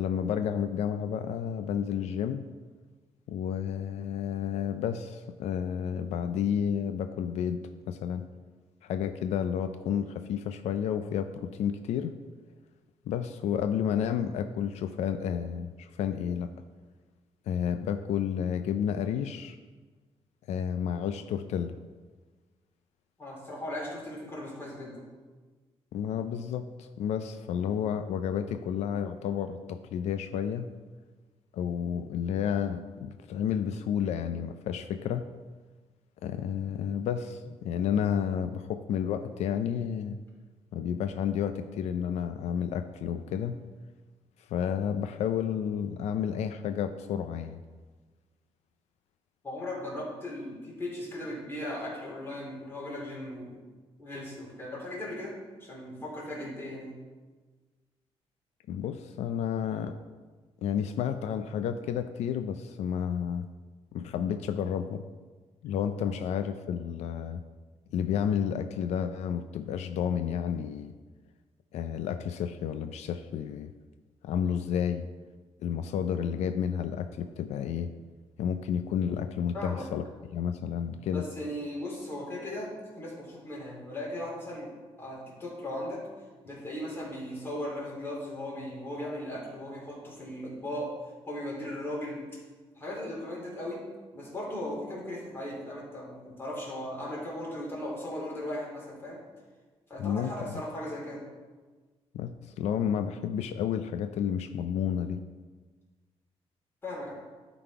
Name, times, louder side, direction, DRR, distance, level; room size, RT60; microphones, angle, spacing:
voice 1, 0.0-2.5 3.3-8.3 8.8-12.1 13.1-16.5 17.5-19.6 20.5-21.8 25.9-30.7 31.5-35.3 36.2-40.2 40.7-43.6 44.5-47.6 58.7-59.9 60.6-63.5 63.9-65.0 65.6-67.4 67.9-70.9 71.7-73.7 74.2-75.0 75.6-77.9 78.4-80.0 80.3-81.3 100.0-100.3 102.1-105.2, left 8 dB, 90° left, 8 dB, 0.4 m, -31 dB
voice 2, 23.2-25.1 49.4-53.6 54.0-55.3 55.6-57.0 66.0-66.2 79.5-79.9 81.1-84.7 85.0-86.0 86.4-90.9 91.3-92.2 92.8-93.8 94.1-99.2 99.9-101.2 106.8-107.1, left 1 dB, 20° left, -4 dB, 2.6 m, -37 dB
11.0 x 4.0 x 4.6 m, 1.4 s
cardioid pair, 140°, 11 cm